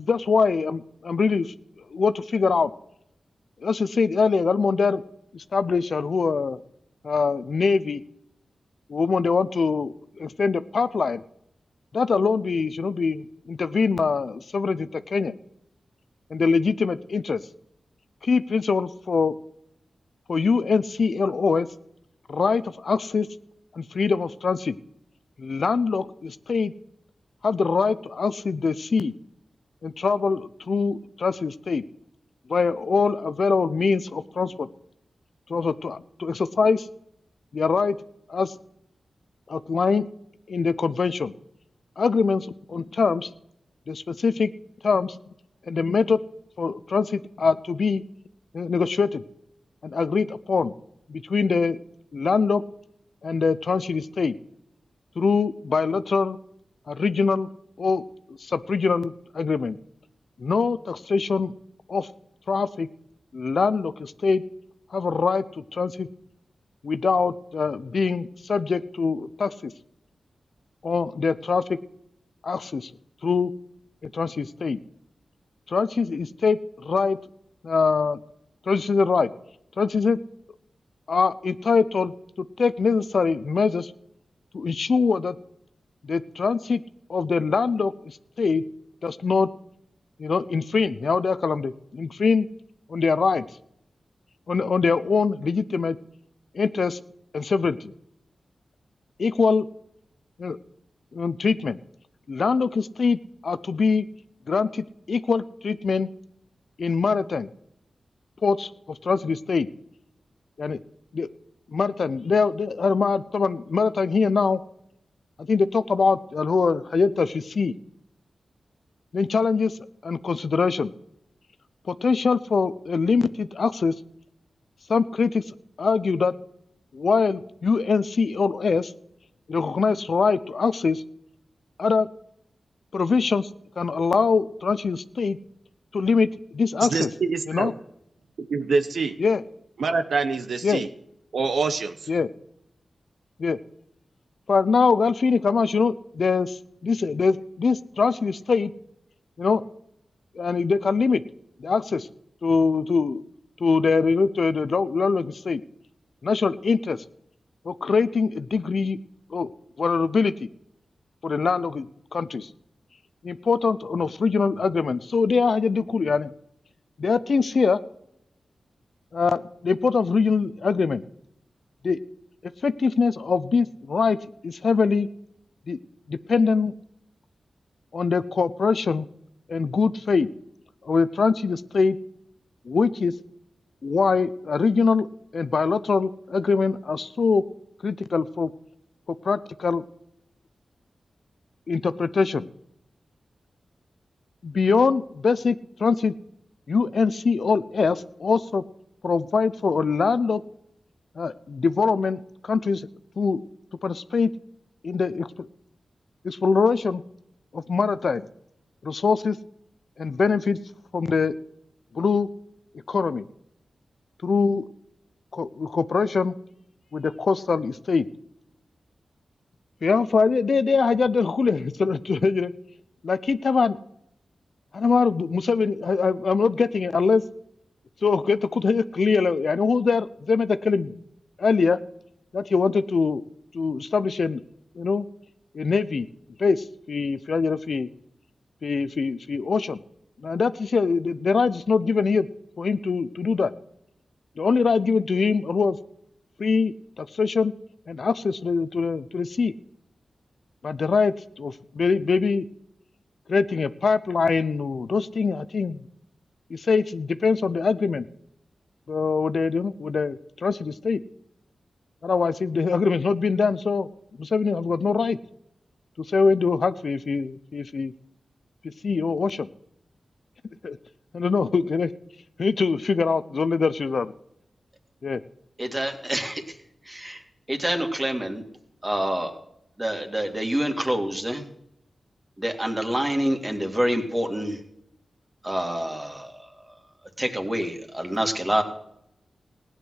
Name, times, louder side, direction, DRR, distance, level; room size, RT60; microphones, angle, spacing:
voice 1, 0.0-1.5 1.9-2.7 3.6-5.0 5.3-6.6 7.0-8.0 8.9-11.2 11.9-15.4 16.3-17.4 18.2-19.4 20.3-21.7 22.3-23.3 23.7-24.8 25.4-26.7 27.4-29.1 29.8-31.8 32.5-34.7 35.5-36.9 37.5-38.0 38.3-38.5 39.5-40.1 40.5-41.3 42.0-43.3 43.9-44.5 44.8-45.2 45.7-46.2 46.6-48.0 48.5-49.2 49.8-50.7 51.1-51.8 52.1-52.6 53.2-54.4 55.2-56.4 56.9-57.5 57.8-58.0 58.3-59.8 60.4-61.5 61.9-62.1 62.5-62.9 63.3-64.4 64.9-66.1 66.8-69.7 70.8-71.8 72.4-72.9 73.2-73.5 74.0-74.8 75.7-77.2 77.6-78.2 78.7-79.3 79.8-80.2 81.1-82.1 82.4-83.9 84.5-85.4 86.0-86.8 87.1-88.6 89.0-89.5 90.2-92.5 92.9-93.4 94.5-96.0 96.5-97.0 97.3-97.9 99.2-99.7 100.4-100.6 101.1-101.8 102.3-103.2 103.4-104.1 104.5-106.1 106.8-107.5 108.4-109.7 110.6-110.8 111.1-111.3 111.7-114.6 115.4-117.7 119.1-119.8 120.0-120.9 121.9-123.9 124.9-125.4 125.8-126.3 126.9-128.9 129.5-131.0 131.8-132.1 132.9-133.5 133.8-135.4 135.9-137.1 137.5-137.7 139.2-139.4 140.6-140.8 142.1-142.3 143.4-143.6 144.5-148.7 149.4-149.6 150.4-151.2 151.6-152.1 152.4-153.2 153.6-155.6 156.2-157.0 157.6-159.0 159.3-159.5 159.8-160.5 161.2-162.5 163.2-166.3 167.0-167.8 169.1-171.0 171.8-172.0 172.4-174.2 174.4-175.1 175.7-175.8 176.1-176.7 177.9-179.1 179.5-180.3 180.8-182.0 182.7-183.1 183.8-185.1 185.3-187.4 187.8-188.5 189.2-189.8 191.7-192.5 194.4-196.1 196.7-198.6 199.0-200.4 201.2-202.8 203.2-203.4 203.8-204.3 204.8-205.5 206.2-207.0 207.5-208.2 208.8-209.4 210.0-210.6 210.9-211.4 211.9-212.3 212.9-213.2 214.2-214.7 215.3-216.3 216.9-218.1 219.8-222.5 223.0-223.8 224.7-227.2 228.0-231.0 231.4-231.8 232.3-233.2 233.5-234.4 234.8-235.1 235.5-236.1 236.4-237.9 238.6-239.8 240.2-242.3 242.6-243.5 244.4-245.8 246.4-247.5 247.9-249.5 250.6-252.4 253.3-255.8 256.5-258.0 258.9-261.0 262.0-263.9 264.2-265.2 266.0-267.9 268.6-269.5 270.6-270.8 271.1-271.9 272.4-274.1 275.0-275.2, left 5 dB, 70° left, 14 dB, 0.5 m, -23 dB
voice 2, 136.8-137.7 138.5-139.2 139.8-140.9 141.3-142.1, right 4 dB, 80° right, 8 dB, 0.9 m, -25 dB
voice 3, 275.6-276.4 276.9-277.2 277.5-278.4 278.8-279.3 279.8-281.4 282.4-284.6 285.4-286.4 287.2-288.6, equal, 20° right, 4 dB, 2.3 m, -26 dB
16.0 x 10.0 x 6.3 m, 0.79 s
cardioid pair, 55°, 0 cm